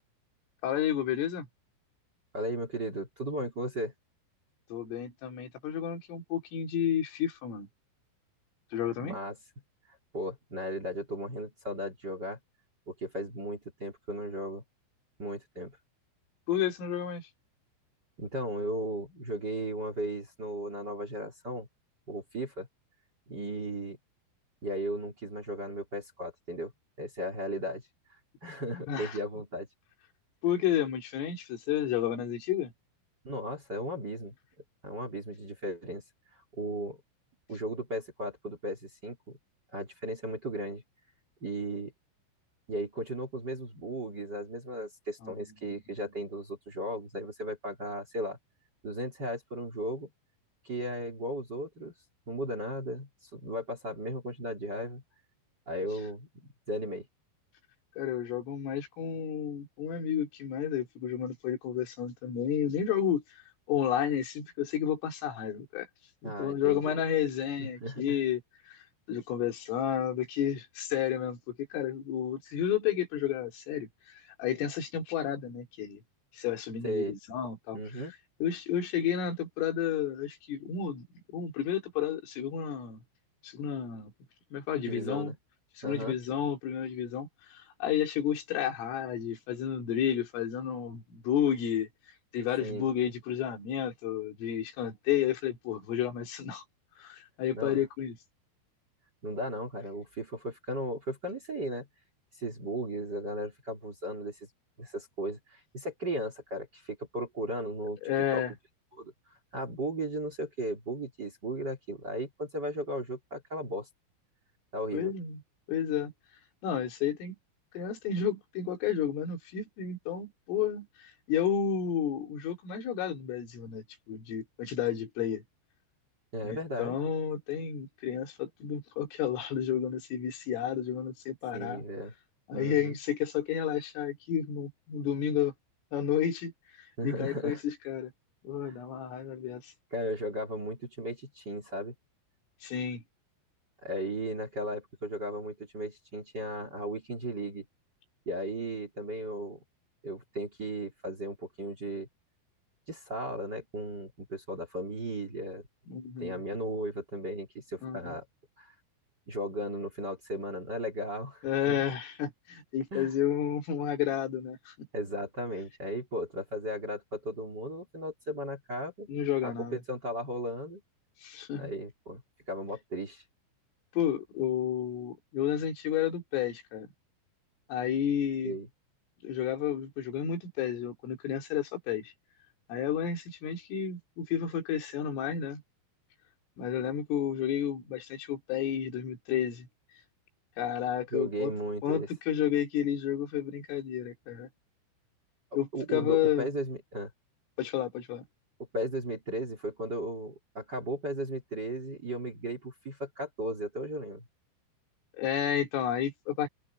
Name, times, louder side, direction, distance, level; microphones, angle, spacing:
voice 1, 0.6-1.5 4.7-7.7 8.7-9.2 16.5-17.3 28.9-29.2 30.4-32.7 45.2-45.4 58.0-63.2 63.7-65.9 66.2-68.4 68.7-68.8 69.1-76.0 76.3-77.8 78.4-81.1 81.3-83.0 83.4-84.1 84.5-85.3 85.8-91.9 92.3-96.6 97.0-98.2 108.0-108.5 114.9-115.4 115.7-116.1 116.6-117.4 117.7-125.4 126.4-131.8 132.5-135.5 135.9-136.5 136.8-138.1 138.4-139.7 142.6-143.0 155.9-156.4 157.8-158.1 161.4-164.9 169.1-169.8 171.2-171.7 173.9-176.9 177.7-178.6 179.2-182.1 182.7-185.6 186.6-189.7 190.6-191.5 191.8-194.5 195.5-196.5 197.6-198.3 205.1-206.5, left 9 dB, 75° left, 5.8 m, -31 dB
voice 2, 2.3-3.9 9.0-9.4 10.1-12.4 12.9-14.6 15.2-15.8 18.2-21.7 22.1-22.7 23.3-24.0 24.6-26.7 27.0-27.8 28.4-29.7 33.2-34.3 34.8-36.0 36.5-37.0 37.5-39.4 39.7-40.8 41.4-41.9 42.7-48.4 48.8-50.1 50.6-51.9 52.3-55.0 55.7-57.1 66.2-66.9 67.6-68.2 76.8-77.1 77.7-78.1 84.9-85.3 85.8-86.2 92.6-92.9 97.5-97.8 99.2-101.9 102.3-104.5 104.8-108.0 108.3-108.4 109.0-109.1 109.5-113.9 114.7-115.1 126.3-127.0 131.5-132.1 132.5-133.0 137.0-137.6 138.6-138.8 139.9-141.9 143.8-147.6 148.2-149.6 150.0-152.1 152.9-155.6 156.2-158.2 158.6-158.7 159.3-161.9 162.9-163.1 164.9-169.1 169.4-170.8 171.6-172.2 172.5-173.2 178.4-178.7 191.1-192.1 195.7-197.1 198.6-204.2, right 1 dB, 25° right, 3.3 m, -36 dB
omnidirectional pair, 5.9 m